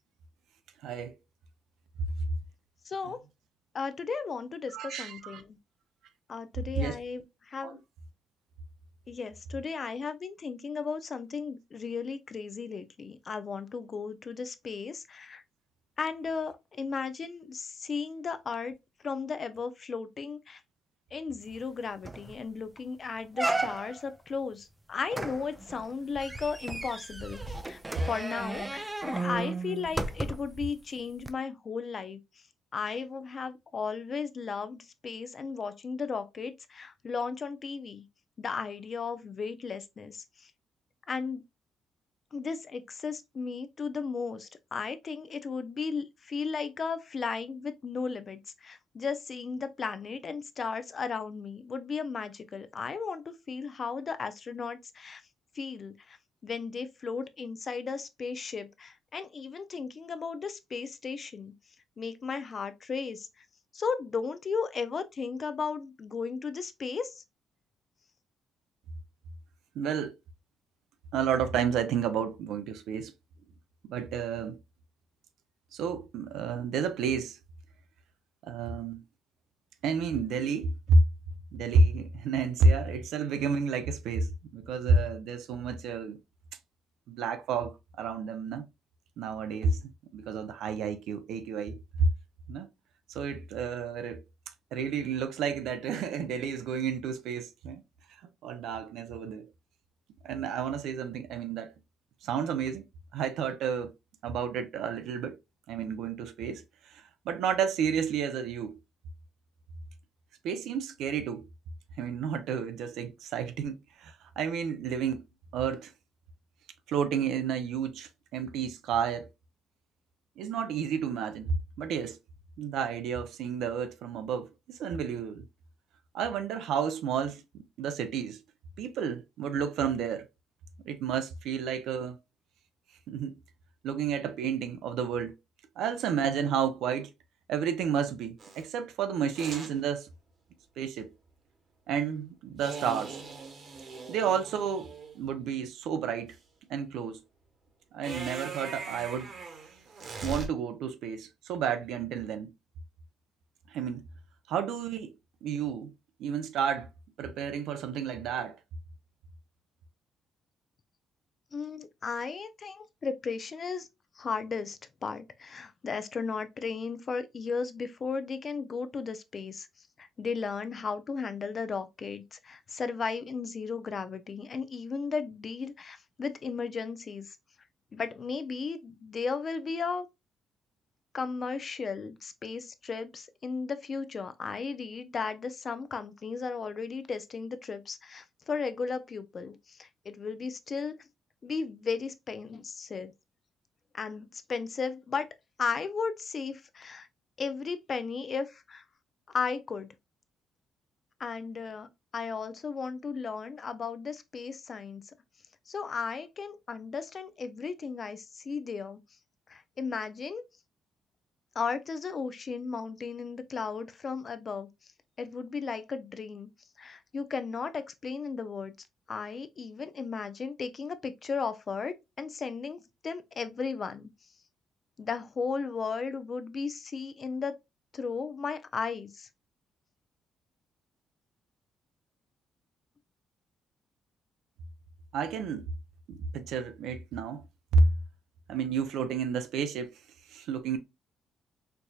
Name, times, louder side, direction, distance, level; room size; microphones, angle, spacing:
voice 1, 0.8-1.1 4.7-5.4 6.8-6.9 7.6-7.8 28.0-28.1 69.8-70.1 71.1-73.1 73.8-74.6 75.7-77.4 78.4-79.0 79.8-81.0 81.5-86.2 87.1-88.6 89.2-89.8 90.1-92.1 92.5-92.7 93.1-94.2 94.7-97.8 98.4-99.5 100.2-101.7 102.2-102.8 103.1-103.9 104.2-105.4 105.7-106.6 106.9-108.8 110.4-111.5 112.0-115.2 115.5-115.9 116.9-119.3 120.4-122.2 122.6-125.5 126.1-128.4 128.8-130.3 130.9-132.2 133.1-133.4 133.8-135.3 135.8-137.1 137.5-140.1 140.8-141.1 141.9-143.2 144.1-144.9 145.1-146.3 146.7-147.2 147.9-149.3 150.2-152.5 153.7-154.0 154.5-155.1 155.4-155.9 156.2-156.9 157.2-158.6 235.1-235.7 236.1-237.4 237.7-237.9 238.5-239.9 240.3-240.8, right 5 dB, 85° right, 0.6 m, -30 dB
voice 2, 2.8-3.2 3.7-5.6 6.3-7.8 9.1-15.4 16.0-18.7 19.0-20.6 21.1-32.2 32.7-38.1 38.4-40.5 41.1-41.4 42.3-55.2 55.5-56.2 56.4-61.5 62.0-63.5 63.7-67.2 161.5-163.9 164.2-169.7 170.0-177.4 177.9-180.1 181.1-191.0 191.4-193.1 193.9-195.3 195.6-197.1 197.4-198.8 199.3-199.9 201.2-205.0 205.7-209.0 209.5-210.4 211.5-214.7 215.2-216.5 216.8-218.7 219.1-224.1 225.0-227.5 227.9-229.3, left 5 dB, 45° left, 0.5 m, -35 dB
sound 1, 21.6-21.7 22.0-22.4 22.8-22.9 23.3-24.1 25.1-30.6 31.2-31.3, right 2 dB, 15° right, 0.4 m, -34 dB
sound 2, 138.4-138.6 139.3-139.7 142.6-145.2 148.0-150.5, right 3 dB, 55° right, 1.1 m, -40 dB
4.5 x 2.7 x 2.3 m
cardioid pair, 90°, 0 cm